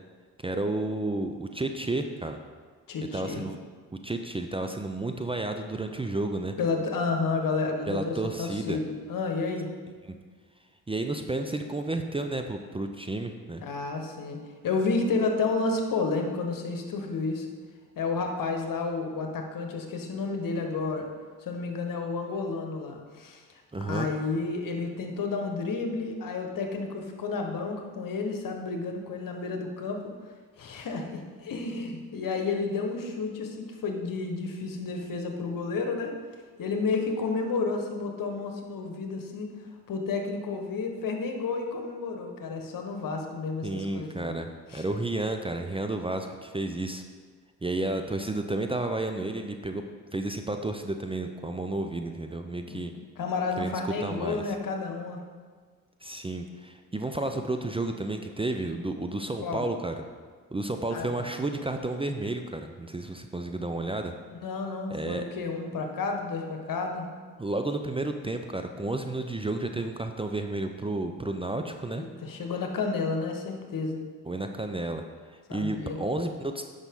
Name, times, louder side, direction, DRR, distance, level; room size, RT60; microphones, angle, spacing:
voice 1, 0.4-2.4 3.1-3.6 3.9-6.5 7.9-8.8 10.1-10.2 10.9-13.6 23.7-24.1 43.6-47.0 47.6-49.8 50.1-52.9 53.6-54.4 56.0-59.9 60.5-64.1 64.9-65.2 67.4-72.0 74.3-75.0 75.3-76.6, right 2 dB, 15° right, 5 dB, 0.6 m, -31 dB
voice 2, 2.9-3.5 6.6-9.7 13.6-14.4 14.6-17.5 17.9-21.1 21.4-30.0 30.6-36.1 36.6-39.5 39.9-44.4 44.7-44.8 52.7-52.8 53.2-55.2 59.4-59.6 60.9-61.3 64.3-67.1 71.9-74.0 75.5-76.0, left 4 dB, 55° left, 3 dB, 1.3 m, -31 dB
9.9 x 5.6 x 3.7 m, 1.6 s
hypercardioid pair, 55°, 39 cm